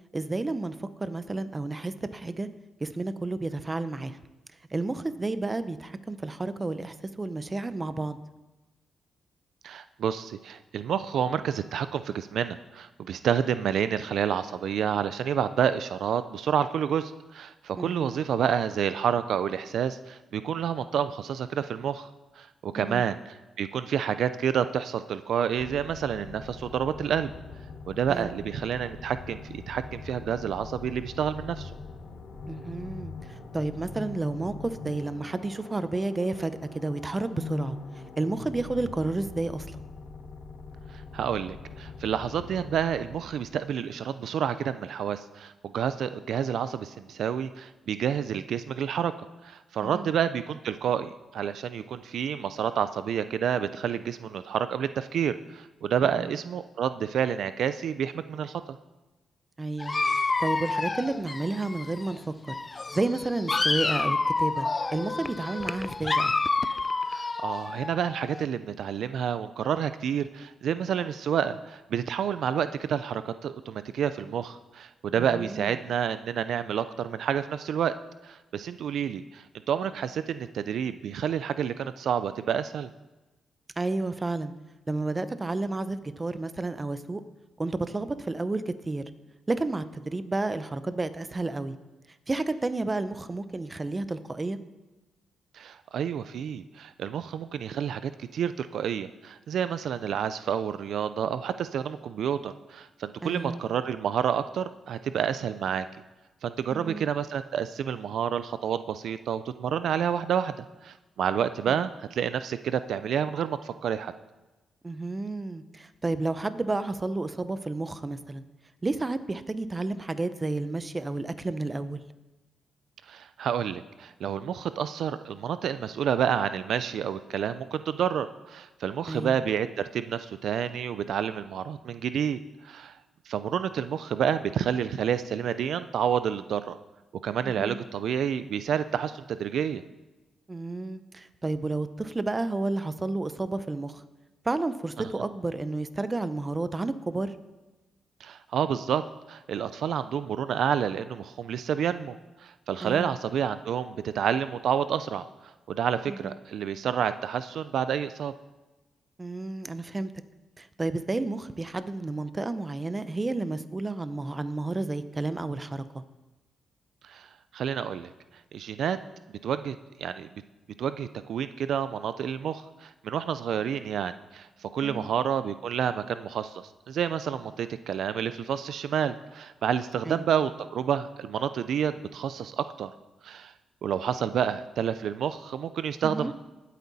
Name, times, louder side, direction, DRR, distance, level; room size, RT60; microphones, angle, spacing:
voice 1, 0.1-2.5 2.8-4.2 4.7-8.2 17.8-18.2 22.8-23.1 28.1-28.4 32.5-39.8 49.8-50.1 56.0-56.3 59.6-60.0 60.4-62.5 62.9-66.3 75.2-75.7 83.8-84.5 84.9-87.2 87.6-89.0 89.5-91.8 92.3-94.6 103.2-103.6 106.7-107.0 111.6-111.8 114.8-118.4 118.8-122.0 129.1-129.4 137.4-137.8 140.5-144.0 144.4-147.3 152.8-153.1 156.1-156.4 159.2-160.1 160.6-166.0 174.8-175.1 180.0-180.3 186.0-186.3, right 2 dB, 25° right, 12 dB, 0.7 m, -31 dB
voice 2, 9.6-22.1 22.4-27.3 27.9-31.7 40.9-49.1 49.4-58.8 67.1-77.9 78.2-82.9 95.5-105.9 106.4-110.5 110.8-114.1 123.1-132.9 133.3-136.8 137.2-139.8 145.0-145.1 148.2-149.0 149.3-155.3 155.7-158.3 167.0-168.1 168.5-169.0 169.4-170.3 170.8-182.9 183.2-183.5 183.8-186.3, right 8 dB, 70° right, 12 dB, 0.4 m, -29 dB
sound 1, 25.6-43.6, left 4 dB, 60° left, 1.6 m, -42 dB
Dog, 59.8-62.2 62.5-68.4, left 3 dB, 25° left, 0.4 m, -29 dB
19.0 x 8.4 x 4.1 m, 1.1 s
cardioid pair, 95°, 0 cm